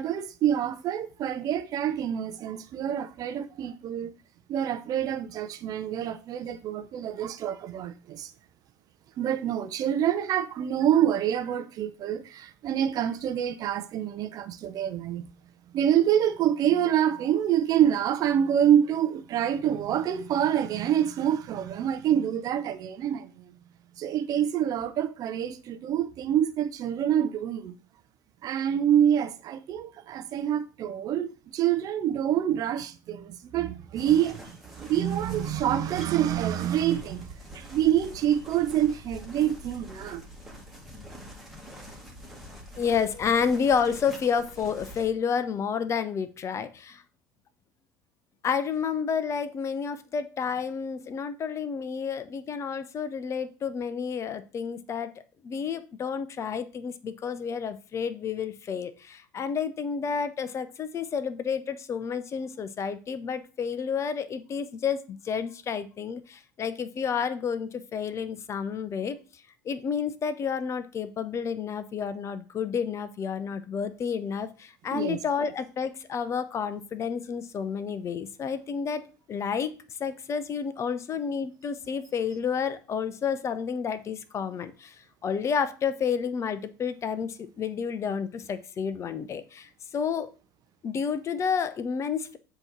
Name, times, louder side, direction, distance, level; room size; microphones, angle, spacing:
voice 1, 0.0-4.1 4.5-8.3 9.2-15.3 15.7-23.4 24.0-27.7 28.4-40.2 74.9-75.2, right 10 dB, 40° right, 0.6 m, -26 dB
sound 1, 34.0-45.1, equal, ahead, 1.7 m, -45 dB
voice 2, 42.8-47.0 48.4-55.1 55.4-69.2 69.7-79.7 80.0-84.9 85.2-90.3 90.8-92.4, left 6 dB, 30° left, 0.6 m, -30 dB
7.6 x 3.0 x 5.8 m
figure-of-eight pair, 70°, 10 cm